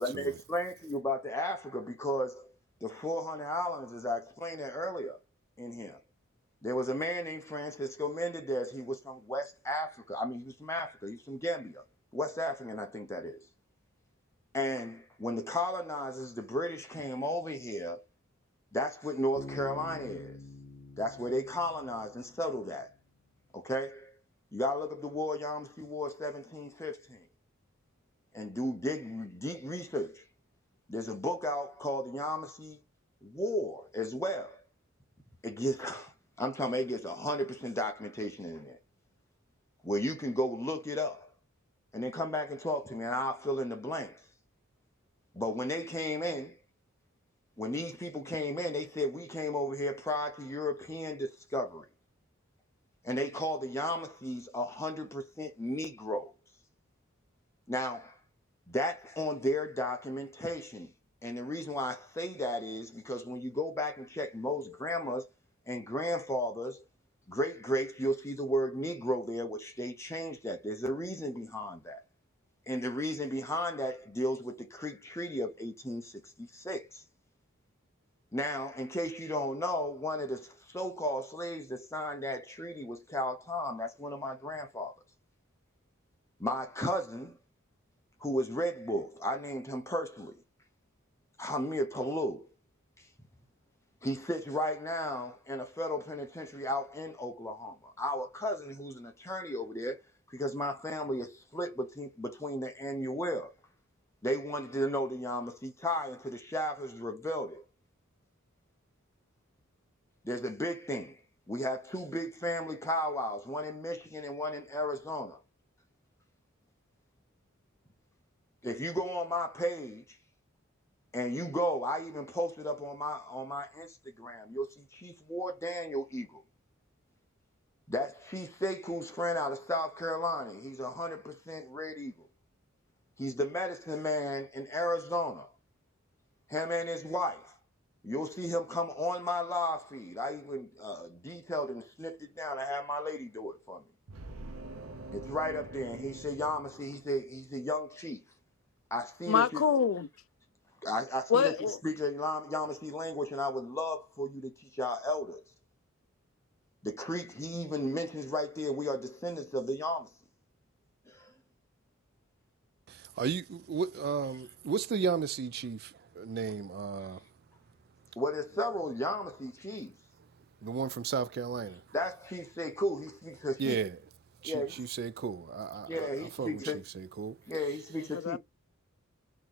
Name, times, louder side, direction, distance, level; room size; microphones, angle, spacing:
voice 1, 0.0-2.5 2.8-5.2 5.6-6.0 6.6-11.8 12.1-13.5 14.5-18.0 18.7-20.4 21.0-22.9 23.5-24.1 24.5-27.3 28.3-30.2 30.9-32.8 33.2-34.6 35.4-38.8 39.8-41.3 41.9-44.3 45.3-46.6 47.6-51.9 53.0-56.3 57.7-58.2 58.7-60.9 61.2-65.3 65.7-66.8 67.3-72.0 72.7-77.0 78.3-84.9 86.4-87.4 88.2-90.4 91.4-92.5 93.0-93.1 94.0-100.0 100.3-103.5 104.2-107.6 110.2-111.2 111.5-115.4 118.6-120.2 121.1-126.4 127.9-132.3 133.2-135.5 136.5-137.6 138.0-143.8 145.1-148.2 148.9-149.6 150.8-151.5 151.8-155.4 156.8-160.1 161.1-161.3 168.2-170.0 171.9-173.8 174.5-174.8 175.9-176.8 177.5-178.4, left 1 dB, 15° left, 0.9 m, -34 dB
Bass guitar, 19.4-22.9, left 2 dB, 85° left, 0.9 m, -47 dB
sound 1, 144.1-147.5, right 2 dB, 90° right, 0.9 m, -45 dB
voice 2, 149.3-150.1 151.3-151.8 178.2-178.4, left 7 dB, 65° left, 0.4 m, -26 dB
voice 3, 162.9-167.2 170.6-171.8 173.6-174.0 174.4-176.6 176.9-177.4, right 6 dB, 45° right, 0.3 m, -34 dB
4.3 x 3.2 x 3.8 m
head